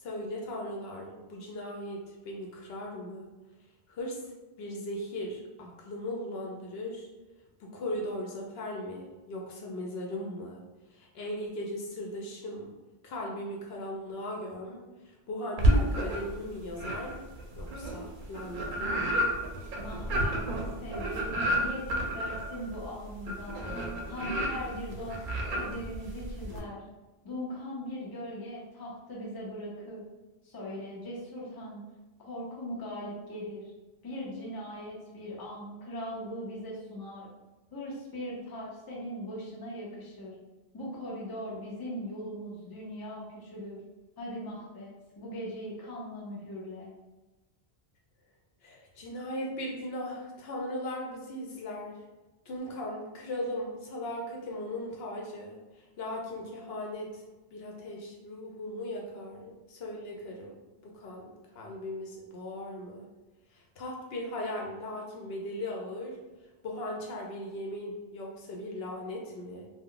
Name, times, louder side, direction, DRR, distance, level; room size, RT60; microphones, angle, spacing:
voice 1, 0.0-3.3 3.9-4.3 4.6-7.1 7.6-10.6 10.9-12.7 13.0-17.3 17.6-19.3 48.6-52.0 52.5-57.2 57.5-60.5 60.8-63.1 63.5-66.2 66.6-69.7, left 1 dB, 75° left, -1 dB, 0.8 m, -38 dB
sound 1, 15.6-16.4 16.8-26.6, equal, 60° right, 0.6 m, -30 dB
voice 2, 19.8-20.5 20.8-26.8 27.2-30.0 30.4-31.8 32.2-33.6 34.0-37.3 37.7-40.4 40.7-43.8 44.2-46.9, equal, 25° left, -4 dB, 0.5 m, -40 dB
2.2 x 2.0 x 3.7 m, 1.1 s
omnidirectional pair, 1.1 m